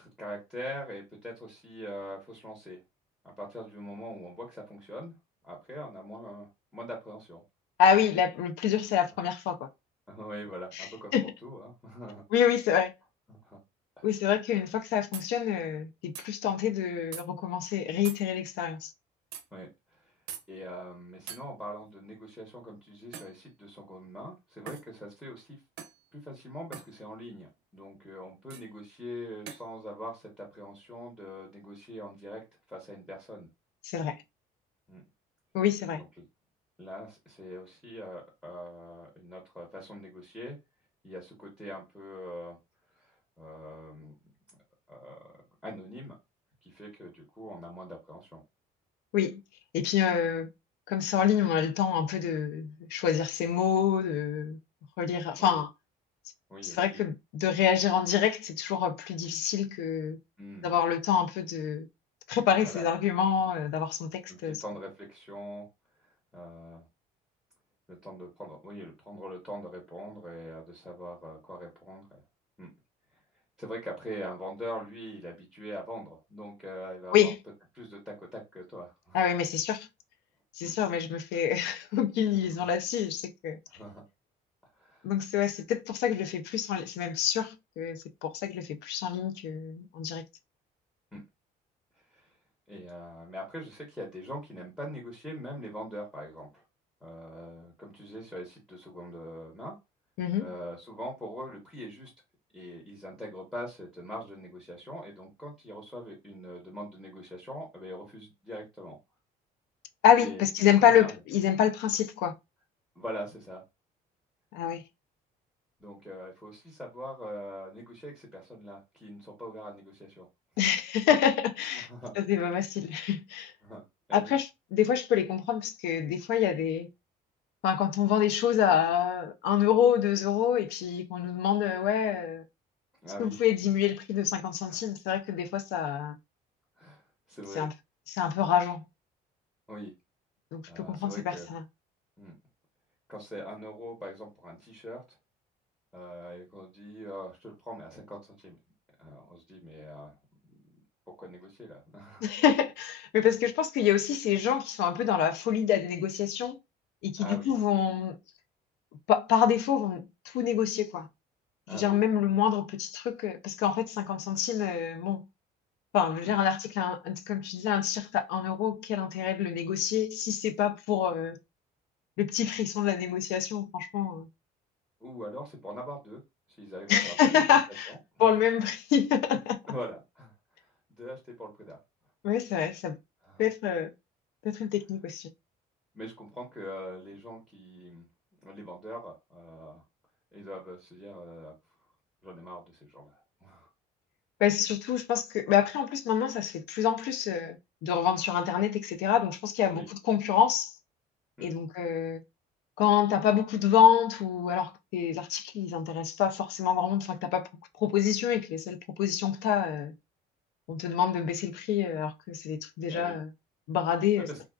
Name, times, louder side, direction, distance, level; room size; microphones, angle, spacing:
voice 1, 0.0-2.8 3.2-5.1 5.4-7.4 10.1-11.1 11.4-12.2 13.3-13.6 14.0-14.1 19.5-20.1 20.5-25.6 26.1-32.4 32.7-33.5 34.9-35.0 35.9-36.2 36.8-40.6 41.0-42.6 43.0-44.1 44.9-45.3 45.6-46.2 46.6-48.4 55.4-55.6 56.5-57.0 60.4-60.7 62.6-62.9 64.3-65.7 66.0-66.8 67.9-72.2 72.6-72.7 73.6-77.3 77.7-79.3 80.6-80.8 82.3-82.7 83.7-84.0 84.8-85.1 91.1-91.2 92.1-92.4 92.7-96.6 97.0-99.7 100.4-102.1 102.5-109.0 110.2-111.2 112.9-113.6 115.8-120.3 121.8-122.2 123.6-123.8 124.1-124.4 133.0-133.4 134.7-134.8 136.8-137.0 137.3-137.7 139.7-139.9 140.7-141.5 142.2-142.3 143.1-145.0 145.9-148.6 149.0-150.2 150.4-150.5 151.1-152.3 157.2-157.5 161.7-162.0 166.2-166.3 175.0-176.2 176.5-177.4 177.9-178.3 179.7-180.7 181.0-181.8 183.2-183.4 185.9-188.1 188.4-189.8 190.3-191.5 192.2-193.7 199.6-199.9 201.4-201.6 212.9-213.1 214.2-214.4, equal, 5° left, 1.0 m, -43 dB
voice 2, 7.8-9.6 10.8-10.9 11.1-11.3 12.3-12.9 14.0-18.9 33.9-34.2 35.5-36.0 49.1-49.4 49.7-50.5 50.9-54.6 55.0-55.7 56.6-60.2 60.6-61.9 62.3-64.6 77.1-77.3 79.1-79.9 80.6-83.6 85.0-90.2 100.2-100.5 110.0-112.3 114.5-114.8 120.6-121.9 122.2-123.5 124.1-126.9 127.6-132.4 133.2-136.2 137.6-137.7 138.1-138.8 140.5-141.6 152.2-156.6 157.0-158.2 159.1-161.1 161.7-165.2 165.9-171.4 172.2-174.3 176.9-177.9 178.2-179.6 182.2-183.0 183.4-183.9 184.4-185.3 194.4-200.7 201.4-202.2 202.8-207.5 207.8-209.9 210.7-213.3 213.7-214.3, left 9 dB, 85° left, 0.4 m, -27 dB
blade on wood metal clank tink, 14.6-14.7 15.1-15.3 16.1-16.3 17.1-17.2 18.0-18.2 19.3-19.4 20.3-20.4 21.3-21.4 23.1-23.4 24.7-24.9 25.8-26.0 26.7-26.9 28.5-28.7 29.5-29.7, right 8 dB, 85° right, 0.5 m, -42 dB
2.3 x 2.3 x 2.3 m
cardioid pair, 110°, 17 cm